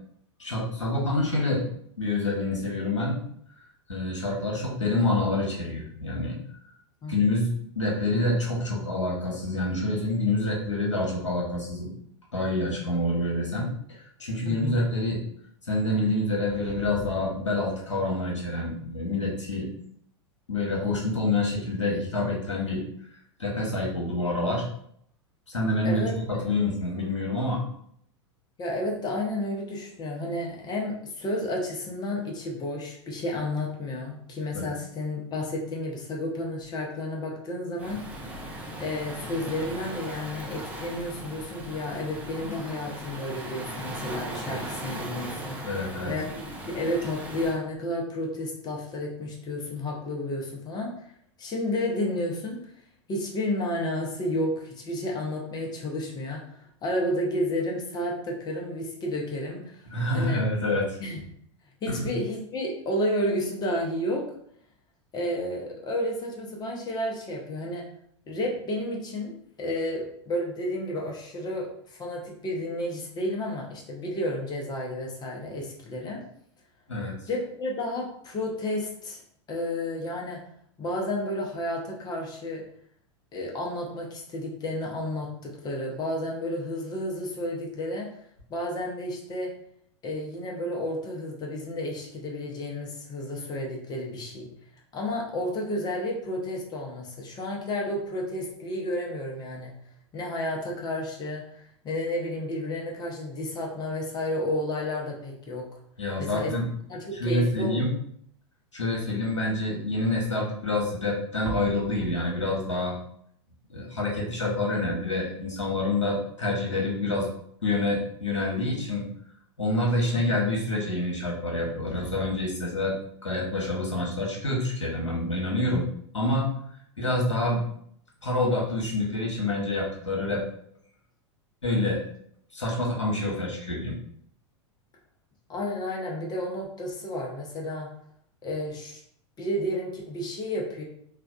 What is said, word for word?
Şa Sagopa'nın şöyle bir özelliğini seviyorum ben. Eee, şarkıları çok derin manalar içeriyor. Yani günümüz rapleriyle çok çok alakasız. Yani şöyle söyleyeyim, günümüz rapleri daha çok alakasız. Daha iyi açıklama olur böyle desem. Çünkü Hı günümüz hı. rapleri senin de bildiğin üzere böyle biraz daha bel altı kavramlar içeren, milleti böyle hoşnut olmayan şekilde hitap ettiren bir rap'e sahip oldu bu aralar. Sen de benimle çok Evet. katılıyor musun bilmiyorum ama Ya evet de aynen öyle düşünüyorum. Hani hem söz açısından içi boş, bir şey anlatmıyor. Ki mesela evet. senin bahsettiğin gibi Sagopa'nın şarkılarına baktığın zaman e, sözlerinden de yani hani etkileniyorsun. Diyorsun ki ya evet benim de hayatım böyle diyorsun mesela şarkısını dinliyorsun. Evet, evet. Ve evet haklı ya ne kadar protest laflar etmiş diyorsun, haklı buluyorsun falan. Şimdi dinliyorsun hiçbir manası yok, hiçbir şey anlatmaya çalışmıyor. Arabada gezerim, saat takarım, viski dökerim. Hani Evet, evet. hiçbir hiçbir olay örgüsü dahi yok. Ee, öyle saçma sapan şeyler şey yapıyor. Hani rap benim için e, böyle dediğim gibi aşırı fanatik bir dinleyicisi değilim ama işte biliyorum Ceza'yı vesaire eskileri. Evet. Rap böyle daha protest e, yani bazen böyle hayata karşı e, anlatmak istediklerini anlattıkları, bazen böyle hızlı hızlı söyledikleri, bazen de işte e, yine böyle orta hızda bizim de eşlik edebileceğimiz hızda söyledikleri bir şey. Ama ortak özelliği protest olması. Şu ankilerde o protestliği göremiyorum yani. Ne hayata karşı ne de ne bileyim birbirlerine karşı diss atma vesaire o olaylar da pek yok. Ya Mesela zaten eskiden çok şöyle keyifli söyleyeyim, olur. şöyle söyleyeyim bence yeni nesil artık biraz rapten ayrıldı gibi. Yani biraz daha e, hareketli şarkılara yöneldi ve insanların da tercihleri biraz bu yöne yöneldiği için onlar da işine geldiği sürece yeni şarkılar yapıyorlar. Yoksa önce isteseler gayet başarılı sanatçılar çıkıyor Türkiye'den, ben buna inanıyorum. Ama biraz daha para odaklı düşündükleri için bence yaptıkları rap öyle saçma sapan bir şey ortaya çıkıyor diyeyim. Aynen aynen bir de o noktası var. Mesela e, ş- biri diyelim ki bir şey yapıyor.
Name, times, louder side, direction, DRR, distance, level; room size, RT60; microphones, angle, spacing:
voice 1, 0.4-1.6 2.0-3.2 3.9-6.4 7.1-11.9 12.3-13.7 14.2-15.2 15.7-19.7 20.5-22.8 23.4-24.7 25.5-27.6 34.5-34.7 45.7-46.1 59.9-61.0 61.9-62.1 76.9-77.1 106.0-106.7 107.1-107.9 108.7-112.9 113.7-117.3 117.6-119.0 119.6-123.0 123.2-125.8 126.1-126.5 127.0-127.7 128.2-130.4 131.6-132.0 132.5-134.0, left 2 dB, 85° left, -2 dB, 1.0 m, -27 dB
voice 2, 14.4-14.8 25.8-26.1 28.6-38.0 38.8-45.6 46.1-46.2 46.7-50.9 51.4-52.6 53.1-59.8 60.1-60.4 61.0-61.2 61.8-64.2 65.1-67.8 68.3-76.2 77.3-79.2 79.5-80.4 80.8-82.6 83.3-88.1 88.5-89.5 90.0-94.5 94.9-99.7 100.1-101.4 101.8-105.7 106.2-106.5 106.9-107.8 120.1-120.2 135.5-137.9 138.4-139.0 139.4-140.8, left 1 dB, 25° left, 0 dB, 0.8 m, -31 dB
Waves surf, 37.8-47.6, right 1 dB, 10° right, 0.6 m, -38 dB
3.3 x 2.3 x 2.4 m, 0.67 s
figure-of-eight pair, 90°, 15 cm